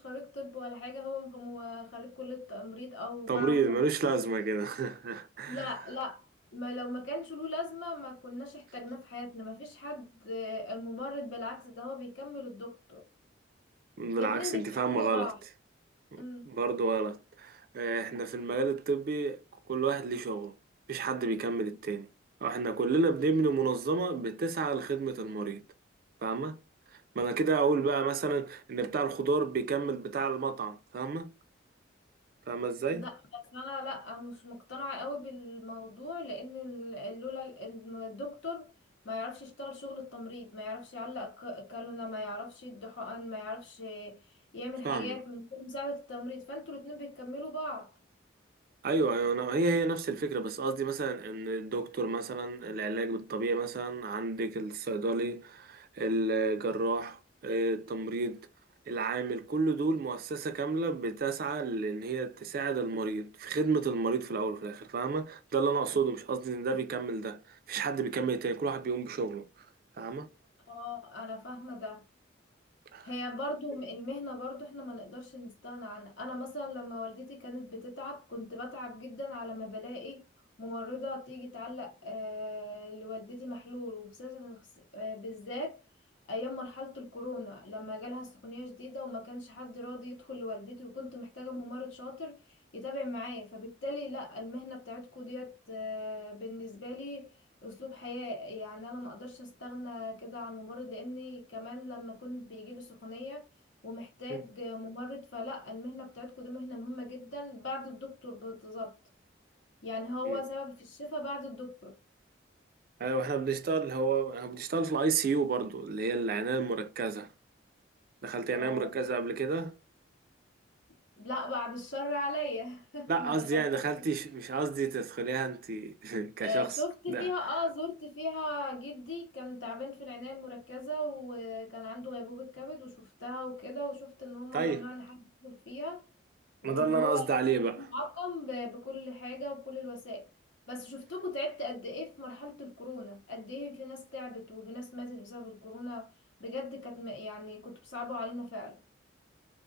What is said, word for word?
خريج طب ولا حاجة، هو هو خريج كلية تمريض أو تمريض معهد ملوش تمريض. لازمة كده. لا لا، ما لو ما كانش له لازمة ما كناش احتاجناه في حياتنا. ما فيش حد آه، الممرض بالعكس ده هو بيكمل الدكتور. بالعكس، الاتنين انت فاهمة بيكملوا غلط. بعض. مم. برضو غلط. آه، احنا في المجال الطبي كل واحد ليه شغل، مفيش حد بيكمل التاني. احنا كلنا بنبني منظمة بتسعى لخدمة المريض، فاهمة؟ ما انا كده اقول بقى مثلا ان بتاع الخضار بيكمل بتاع المطعم، فاهمة؟ فاهمة ازاي؟ لا بس انا لا مش مقتنعة قوي بالموضوع، لان ال- لولا ال- الدكتور ما يعرفش يشتغل شغل التمريض، ما يعرفش يعلق ك- كالونة، ما يعرفش يدي حقن، ما يعرفش يعمل حاجات فاهمة. من غير مساعدة التمريض. فانتوا الاتنين بيكملوا بعض. ايوه ايوه، انا هي هي نفس الفكره، بس قصدي مثلا ان الدكتور مثلا العلاج بالطبيعي، مثلا عندك الصيدلي، الجراح، التمريض، العامل، كل دول مؤسسه كامله بتسعى لان هي تساعد المريض في خدمه المريض في الاول وفي الاخر، فاهمه؟ ده اللي انا اقصده، مش قصدي ان ده بيكمل ده، مفيش حد بيكمل تاني، كل واحد بيقوم بشغله، فاهمه؟ اه انا فاهمة ده. هي برضو م- المهنة برضو احنا ما نقدرش نستغنى عنها. انا مثلا لما والدتي كانت بتتعب كنت بتعب جدا على ما بلاقي ممرضة تيجي تعلق آه لوالدتي محلول، وبالذات آه بالذات ايام مرحلة الكورونا لما جالها سخونية شديدة وما كانش حد راضي يدخل لوالدتي، وكنت محتاجة ممرض شاطر يتابع معايا. فبالتالي لا، المهنة بتاعتكم ديت آه بالنسبة لي اسلوب حياة. يعني انا ما اقدرش استغنى كده عن ممرض، لاني كمان لما كنت بيجي لي سخونية ومحتاج ممرض، فلا المهنة بتاعتكم دي مهنة مهمة جدا بعد الدكتور بالظبط. يعني هو سبب في الشفاء بعد الدكتور. ايوه، احنا بنشتغل، هو احنا بنشتغل في الاي سي يو برضو، اللي هي العنايه المركزه. دخلت عنايه اه مركزه قبل كده؟ لا، بعد الشر عليا. لا، ما قصدي يعني دخلت. دخلتي، ش- مش قصدي تدخليها انت آه، كشخص شفت فيها، ده. اه زرت فيها جدي كان تعبان في العناية المركزة وكان عنده غيبوبة كبد، وشفتها وكده، وشفت ان هما ممنوع طيب، ان حد يدخل فيها، ما ده اللي وان انا هو قصدي عليه لازم بقى. يتعقم ب- بكل حاجة وكل الوسائل. بس شفتكوا تعبت قد ايه في مرحلة الكورونا، قد ايه في ناس تعبت وفي ناس ماتت بسبب الكورونا. بجد كانت م- يعني كنتوا بتصعبوا علينا فعلا.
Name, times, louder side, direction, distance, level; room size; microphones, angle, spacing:
voice 1, 0.0-3.8 5.5-6.2 6.5-13.0 14.2-14.6 14.9-15.4 16.2-16.5 32.9-33.1 33.5-38.7 39.0-44.2 44.5-47.9 70.7-72.0 73.0-80.2 80.6-84.7 84.9-85.8 86.3-92.4 92.7-97.3 97.6-103.5 103.8-109.0 109.8-112.0 118.5-119.1 121.2-123.9 126.4-136.0 136.6-140.3 140.7-146.1 146.4-148.8, left 2 dB, 70° left, 0.9 m, -39 dB
voice 2, 3.3-5.7 14.0-15.3 16.1-19.4 19.7-20.5 20.9-22.1 22.4-25.6 26.2-26.6 27.2-31.3 32.5-33.0 44.8-45.1 48.8-58.4 58.9-69.4 70.0-70.3 72.9-73.1 104.3-104.4 110.3-110.4 113.0-117.3 118.2-119.7 123.1-126.7 127.1-127.3 134.5-134.8 136.6-137.9, right 4 dB, 50° right, 0.3 m, -31 dB
2.5 x 2.3 x 2.5 m
head